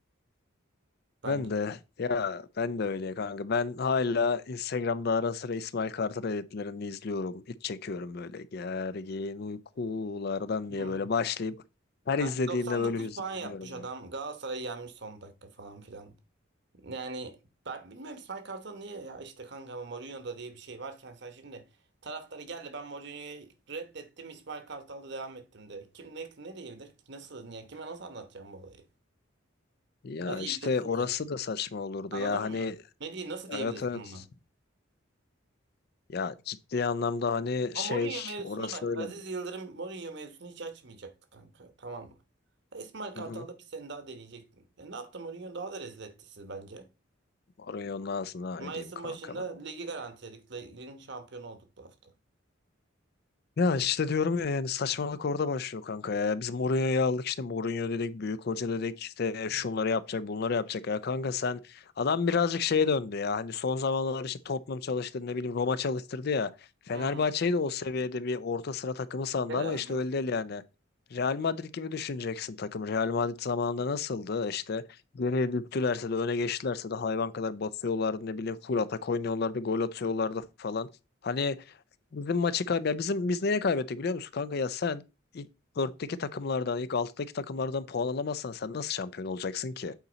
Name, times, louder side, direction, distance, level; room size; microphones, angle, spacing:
voice 1, 1.3-11.6 12.1-13.1 13.4-13.7 30.0-32.7 33.5-34.0 36.1-39.1 43.3-43.4 47.6-49.2 53.6-66.5 66.9-70.6 71.1-74.8 75.1-80.9 81.2-81.6 82.1-85.0 85.3-85.5 85.8-89.9, left 4 dB, 50° left, 0.4 m, -30 dB
voice 2, 10.7-11.1 12.2-16.1 16.7-17.4 17.6-21.6 22.0-28.8 30.2-31.1 32.1-32.7 33.0-34.2 37.7-42.1 42.7-46.9 48.6-52.1 66.9-67.2 69.5-70.0, right 3 dB, 55° right, 1.0 m, -41 dB
8.2 x 4.3 x 3.9 m
head